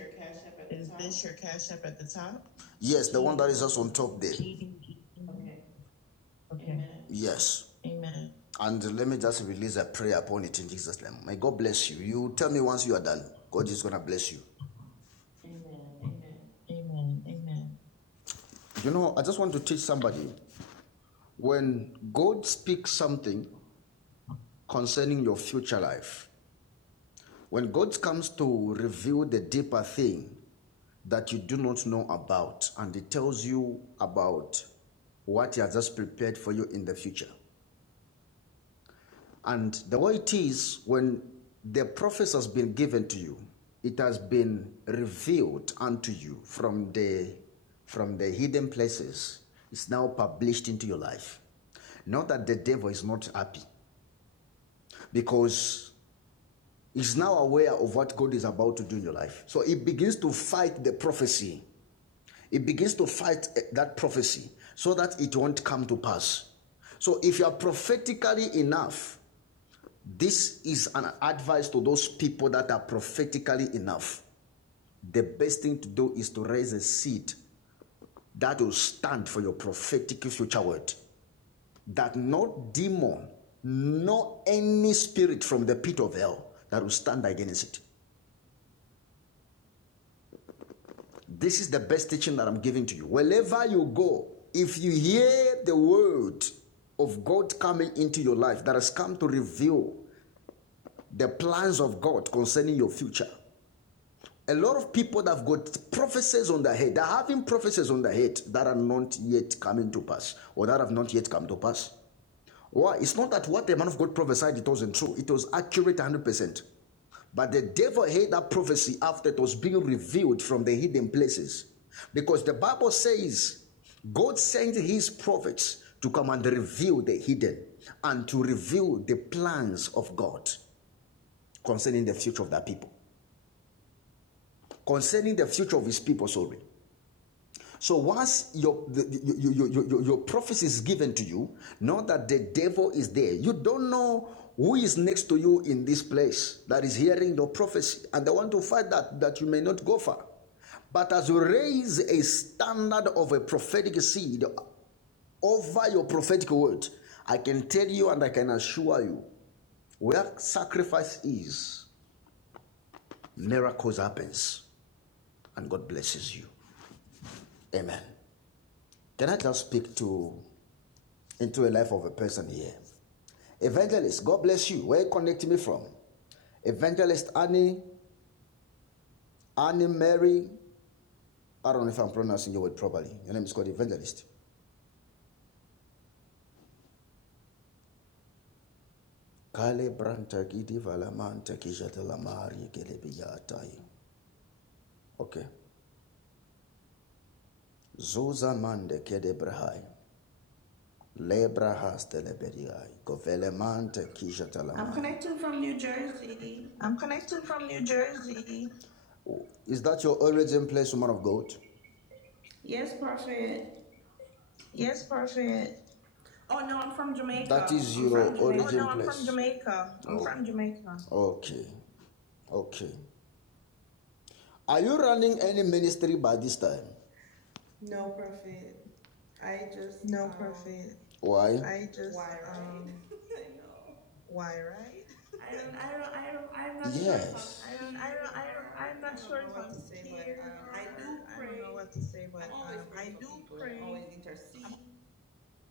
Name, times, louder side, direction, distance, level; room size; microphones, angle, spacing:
voice 1, 0.0-1.1 1.7-1.8 2.5-2.7 3.1-4.2 5.3-5.6 6.6-7.1 8.0-8.2 12.3-12.4 14.7-14.9 15.3-16.5 18.8-18.9, left 1 dB, 30° left, 3.1 m, -48 dB
voice 2, 0.7-2.4 2.8-5.4 6.5-14.7 16.0-16.1 16.7-17.8 18.3-18.4 18.7-20.8 21.4-23.5 24.3-24.4 24.7-26.3 27.3-30.3 31.0-34.6 35.3-37.3 39.4-41.2 41.6-43.5 43.8-47.4 47.9-49.4 49.7-51.4 51.7-53.6 54.9-55.9 56.9-61.6 62.3-66.4 66.8-69.2 70.0-74.2 75.0-77.3 78.3-80.8 81.9-83.3 83.6-86.4 86.7-87.7 91.3-96.5 97.0-99.9 101.1-103.4 104.5-111.9 112.7-116.6 117.1-121.6 121.9-123.6 124.0-125.8 126.0-130.6 131.6-132.8 134.9-136.6 137.6-150.2 150.6-154.6 155.4-159.2 160.0-161.8 163.4-164.6 165.6-166.5 166.8-166.9 167.2-167.4 167.7-168.1 169.2-170.4 171.4-172.8 173.6-175.9 176.6-177.8 179.6-180.6 181.6-184.1 189.5-193.9 195.2-195.5 198.0-199.9 201.2-204.8 206.8-208.7 209.3-211.6 214.2-214.3 214.7-215.8 217.5-221.8 222.5-223.0 224.7-226.9 230.0-230.9 231.2-232.1 232.5-233.0 234.3-235.0 235.5-235.7 236.8-237.3 237.6-239.7 240.0-244.0 244.6-244.8, left 8 dB, 80° left, 0.3 m, -28 dB
voice 3, 204.7-206.7 211.8-212.2 212.6-213.7 214.0-214.7 216.2-218.9 227.2-227.4 227.8-228.7 229.4-230.8 232.0-233.9 235.4-237.5 237.8-241.8 242.4-244.8, right 2 dB, 55° right, 1.3 m, -39 dB
15.0 x 5.7 x 4.5 m
head